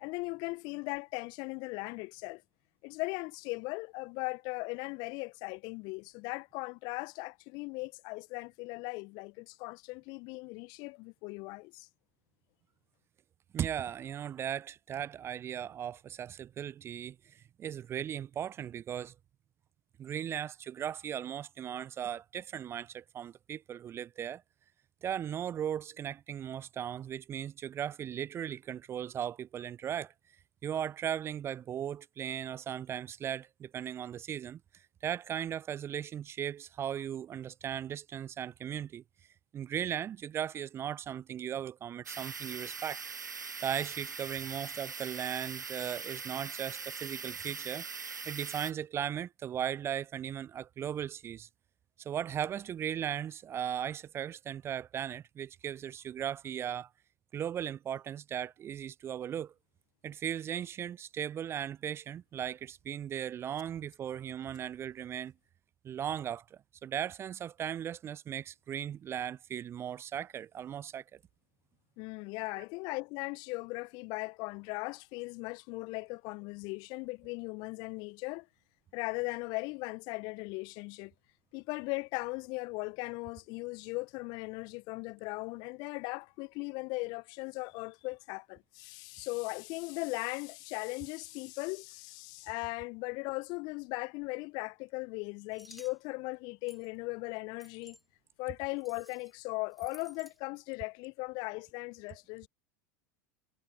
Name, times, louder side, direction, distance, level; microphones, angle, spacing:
voice 1, 0.0-2.4 2.8-11.9 72.0-78.5 78.9-81.1 81.5-98.0 98.4-102.5, left 26 dB, 50° left, 0.6 m, -38 dB
voice 2, 13.5-19.1 20.0-24.4 25.0-30.1 30.6-34.6 35.0-39.0 39.5-43.0 43.6-47.9 48.3-51.5 52.0-56.9 57.3-59.5 60.0-65.3 65.8-71.2 72.6-72.7, right 9 dB, 25° right, 0.3 m, -37 dB
sound 1, 42.1-48.7, right 5 dB, 90° right, 1.0 m, -41 dB
sound 2, 95.5-96.0 96.7-96.9 97.6-98.0 98.8-99.4 99.7-100.4, equal, ahead, 3.3 m, -57 dB
figure-of-eight pair, 85°, 10 cm